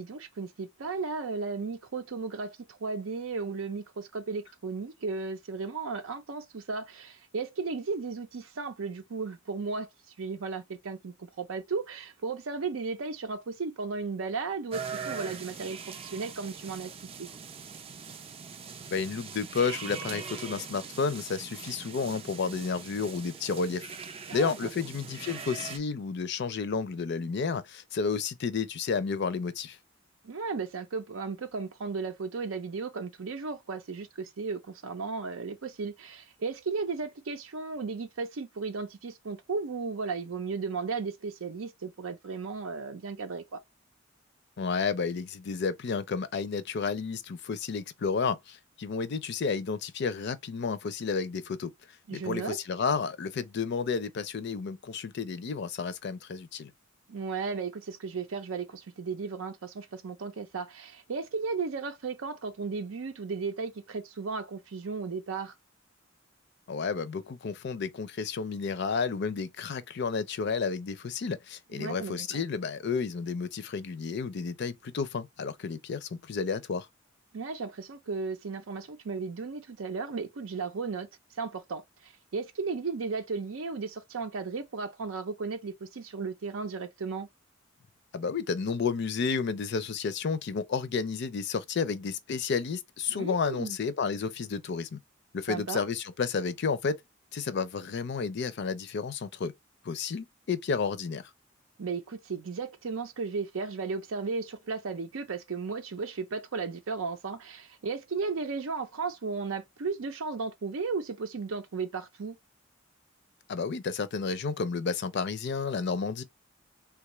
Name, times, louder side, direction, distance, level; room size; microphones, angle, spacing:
voice 1, 0.0-9.9 10.2-16.9 17.2-17.3 24.3-24.7 30.2-43.6 52.1-52.6 57.1-65.5 71.7-72.4 77.3-81.1 81.4-87.3 93.1-93.8 95.5-95.8 101.8-112.4, right 4 dB, 90° right, 0.6 m, -35 dB
sound 1, 14.7-25.8, right 6 dB, 30° right, 0.4 m, -42 dB
voice 2, 18.9-23.8 24.3-29.8 44.6-51.7 52.1-56.7 66.7-76.9 88.1-95.0 95.3-97.0 97.3-99.5 99.8-101.2 113.5-116.2, left 5 dB, 55° left, 0.4 m, -31 dB
3.5 x 2.3 x 3.0 m
head